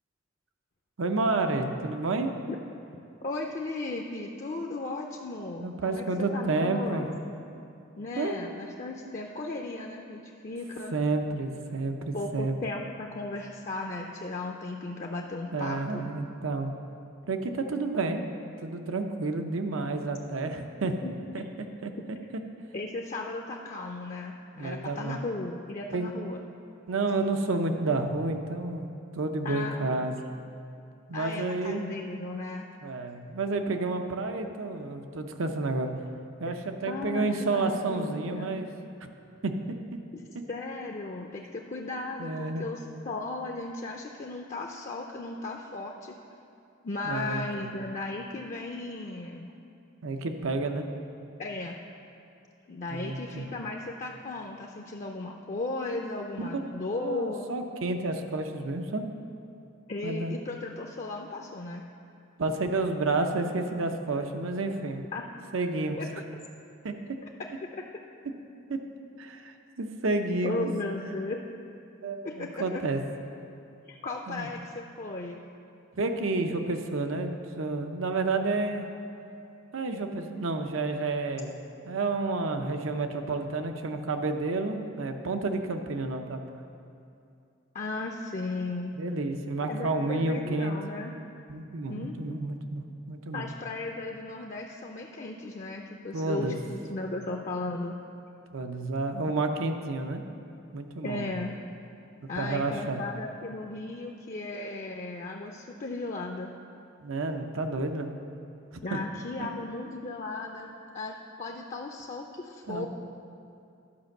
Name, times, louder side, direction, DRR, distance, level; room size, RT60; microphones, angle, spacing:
voice 1, 1.0-2.3 5.6-7.1 8.2-8.3 10.9-12.6 15.5-16.7 17.3-18.2 18.6-20.9 21.3-21.4 21.8-21.9 24.6-25.2 25.9-26.1 26.9-28.9 29.1-30.2 31.1-31.8 32.8-35.9 36.4-38.7 39.0-39.1 39.4-39.5 42.2-42.7 47.0-47.7 50.0-50.9 52.9-53.5 56.4-56.7 57.0-59.0 60.0-60.4 62.4-65.1 65.5-66.0 66.8-66.9 68.7-68.8 69.2-70.7 72.0-73.0 74.3-74.5 76.0-78.9 79.7-86.4 89.0-90.8 91.5-93.5 96.1-96.5 98.5-100.2 100.7-101.3 102.2-103.0 107.0-108.2 108.7-109.0 109.4-109.5 112.7-112.9, right 3 dB, 80° right, 6 dB, 0.7 m, -30 dB
voice 2, 3.2-7.3 8.0-10.9 12.1-16.0 21.0-21.1 22.7-26.4 29.4-30.1 31.1-32.7 36.5-36.6 36.9-38.5 40.5-46.2 46.8-49.5 51.4-51.7 52.7-57.5 59.9-61.8 65.1-65.2 66.0-66.1 70.4-71.4 72.2-72.8 73.9-75.4 87.7-88.9 89.6-91.1 91.9-92.4 93.3-98.0 101.0-101.5 102.3-106.5 108.8-110.7 110.9-112.9, left 2 dB, 40° left, 1 dB, 0.5 m, -36 dB
11.5 x 5.3 x 6.5 m, 2.6 s
head